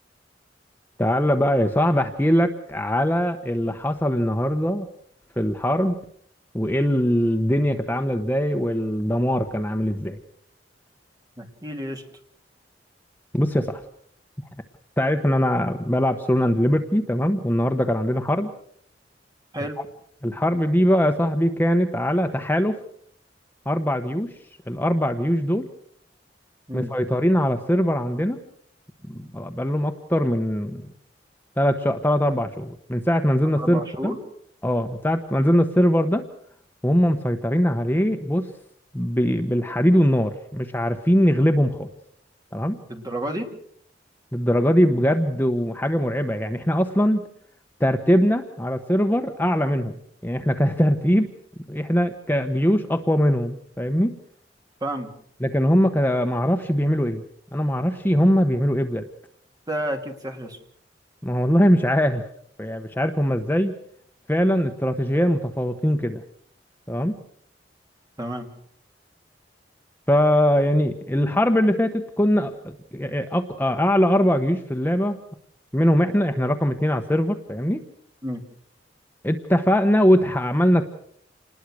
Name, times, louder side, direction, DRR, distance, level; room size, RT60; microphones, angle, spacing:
voice 1, 1.0-4.9 5.4-6.0 6.5-10.2 13.3-13.8 15.0-18.5 20.2-22.8 23.7-24.3 24.7-25.7 26.7-28.4 29.1-30.8 31.6-34.2 34.6-36.2 36.8-38.5 38.9-41.9 42.5-42.8 44.3-47.2 47.8-51.3 51.7-54.2 55.4-57.2 57.5-59.0 61.2-62.2 62.6-63.8 64.3-66.2 66.9-67.1 70.1-75.2 75.7-77.8 79.2-80.8, equal, 10° left, 6 dB, 1.1 m, -21 dB
voice 2, 11.4-12.0 19.5-19.8 26.7-26.9 33.6-34.2 42.9-43.5 54.8-55.1 59.7-60.6 68.2-68.5 78.2-78.4, right 1 dB, 20° right, 3 dB, 3.1 m, -30 dB
28.0 x 20.5 x 6.4 m, 0.65 s
head